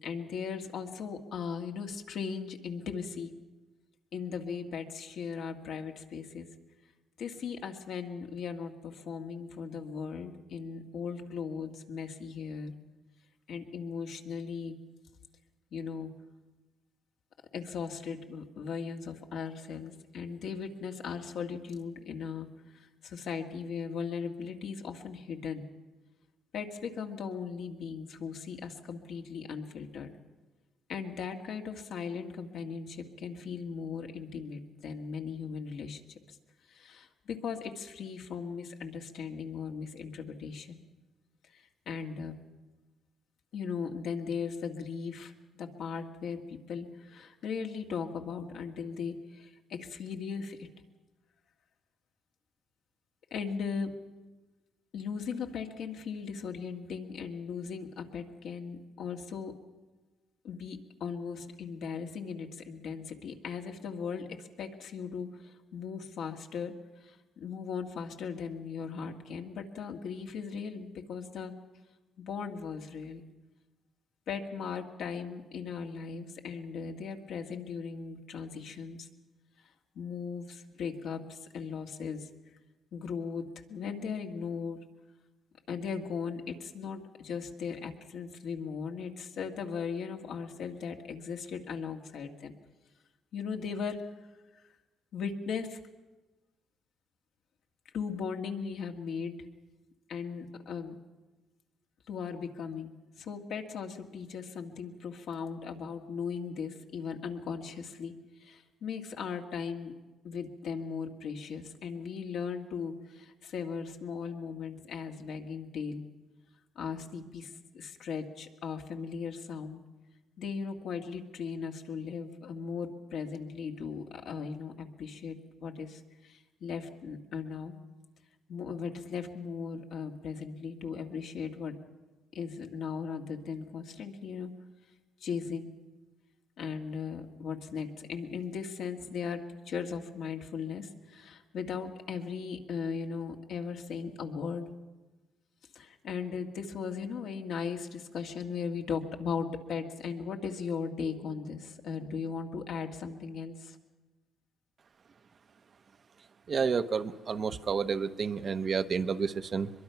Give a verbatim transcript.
And there's also, uh, you know, strange intimacy in the way pets share our private spaces. They see us when we are not performing for the world in old clothes, messy hair, and emotionally, you know, exhausted versions of ourselves. And they witness our solitude in a society where vulnerability is often hidden. Pets become the only beings who see us completely unfiltered. And that kind of silent companionship can feel more intimate than many human relationships because it's free from misunderstanding or misinterpretation. And uh, you know, then there's the grief, the part where people rarely talk about until they experience it. And uh, losing a pet can feel disorienting, and losing a pet can also be almost embarrassing in its intensity, as if the world expects you to move faster, move on faster than your heart can. But the grief is real because the bond was real. Pet mark time in our lives, and uh, they are present during transitions, moves, breakups, and losses, growth. When they are ignored and they are gone, it's not just their absence we mourn, it's uh, the version of ourselves that existed alongside them. You know, they were witness to bonding we have made and uh, to our becoming. So, pets also teach us something profound about knowing this, even unconsciously, makes our time with them more precious, and we learn to savor small moments as wagging tail, a sleepy s- stretch, a familiar sound. They, you know, quietly train us to live uh, more presently, to, uh, you know, appreciate what is left uh, now, mo- what is left more uh, presently, to appreciate what is now rather than constantly, you know, chasing and uh, what's next. And in this sense, they are teachers of mindfulness without every, uh, you know, ever saying a word. And uh, this was, you know, very nice discussion where we talked about pets. And what is your take on this? Uh, do you want to add something else? Yeah, you have co- almost covered everything, and we are at the end of the session.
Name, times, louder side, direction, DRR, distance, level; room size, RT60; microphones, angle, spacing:
voice 1, 0.0-3.3 4.1-6.5 7.2-12.7 13.5-14.8 15.7-16.1 17.5-22.5 22.7-25.6 26.5-30.1 30.9-36.0 36.3-36.4 36.7-40.8 41.5-42.3 43.5-50.7 53.3-53.9 54.9-59.5 60.4-66.7 67.0-71.5 72.2-73.2 74.3-79.1 80.0-82.3 82.9-83.4 83.7-84.8 85.7-92.5 93.3-94.0 95.1-95.8 97.9-99.4 100.1-101.0 102.1-108.1 108.4-109.9 110.2-116.0 116.8-119.8 120.4-127.7 128.5-131.7 132.3-134.5 135.2-135.7 136.6-144.7 145.7-153.8, left 6 dB, 75° left, 3 dB, 2.0 m, -38 dB
voice 2, 156.5-159.7, right 5 dB, 45° right, 11 dB, 0.9 m, -30 dB
22.5 x 22.5 x 5.8 m, 1.2 s
cardioid pair, 90°, 0 cm